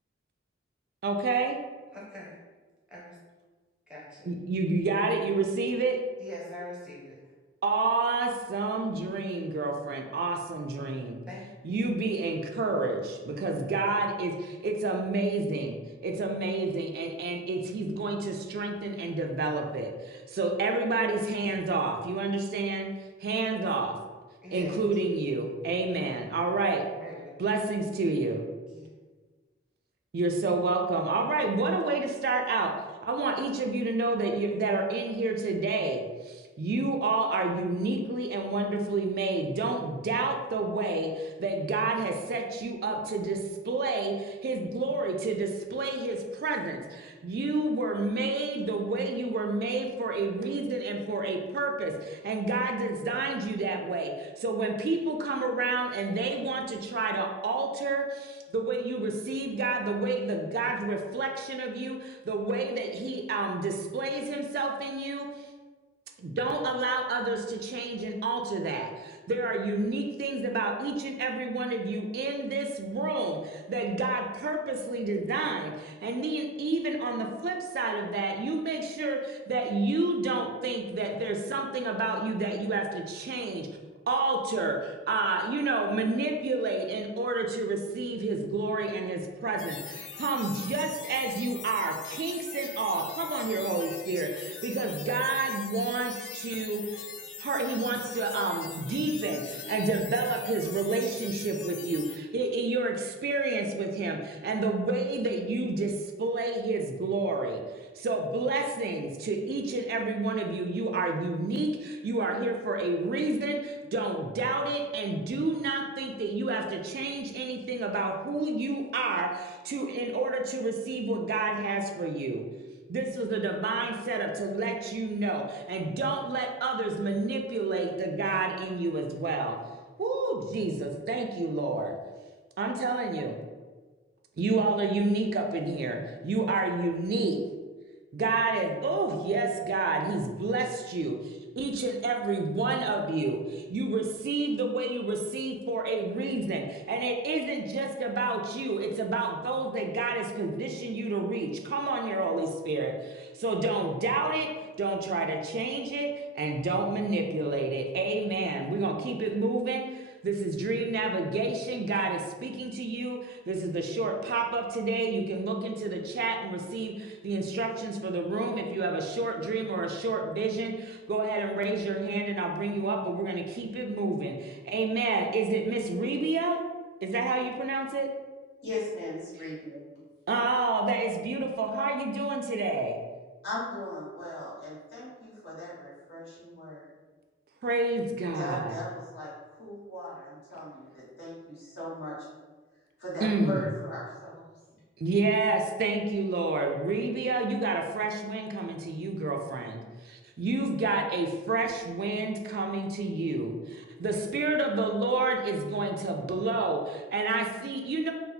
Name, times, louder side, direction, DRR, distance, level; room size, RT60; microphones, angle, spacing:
voice 1, 1.0-1.6 4.3-6.0 7.6-11.2 11.6-22.9 23.2-24.0 24.5-26.9 27.4-28.5 30.1-32.7 33.0-65.3 66.2-83.7 84.1-97.1 97.4-107.6 108.0-122.4 122.9-129.6 130.0-132.0 132.6-133.4 134.4-137.4 138.1-154.5 154.8-156.1 156.4-176.7 177.0-178.1 180.3-183.0 187.6-188.8 193.2-193.6 195.0-208.1, right 3 dB, 55° right, 4 dB, 0.3 m, -29 dB
voice 2, 1.9-2.5 2.9-3.2 3.9-4.3 6.2-7.2 10.8-10.9 11.2-12.0 23.5-23.7 24.4-24.7 27.0-27.4 28.7-28.9, left 1 dB, 5° right, -5 dB, 0.6 m, -43 dB
sound 1, 89.6-102.2, left 7 dB, 85° left, 0.3 m, -42 dB
voice 3, 178.6-179.9 183.4-186.9 188.3-189.3 189.6-192.1 193.0-194.4, left 1 dB, 65° left, -8 dB, 1.3 m, -38 dB
2.7 x 2.0 x 3.9 m, 1.3 s
head